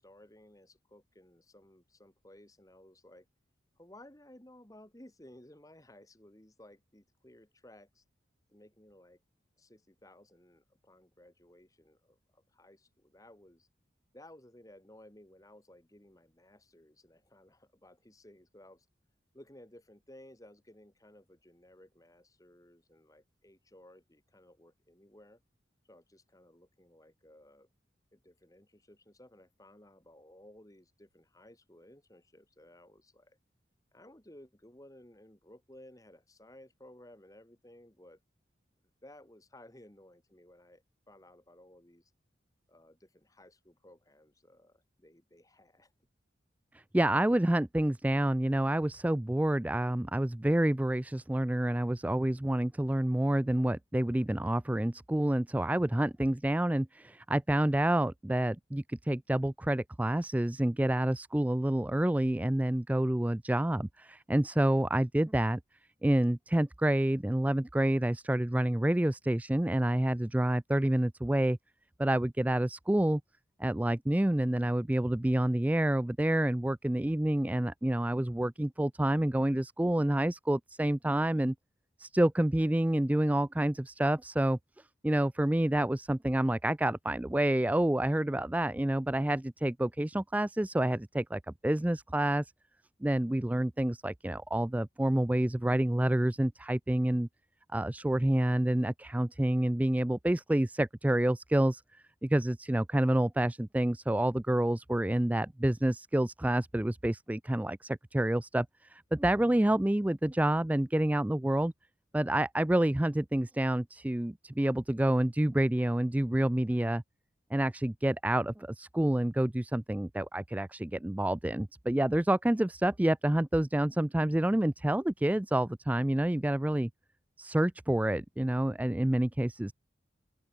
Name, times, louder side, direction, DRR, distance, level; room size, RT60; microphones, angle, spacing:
voice 1, 0.0-3.3 3.8-8.0 8.5-9.2 9.6-13.7 14.1-18.9 19.3-25.4 25.9-27.7 28.1-33.4 33.9-38.2 39.0-42.1 42.7-45.9, left 1 dB, 20° left, 1.9 m, -57 dB
voice 2, 46.7-65.6 66.0-71.6 72.0-73.2 73.6-81.5 82.0-92.5 93.0-97.3 97.7-111.7 112.1-117.0 117.5-126.9 127.4-129.7, right 1 dB, 10° right, 0.3 m, -28 dB
open air
head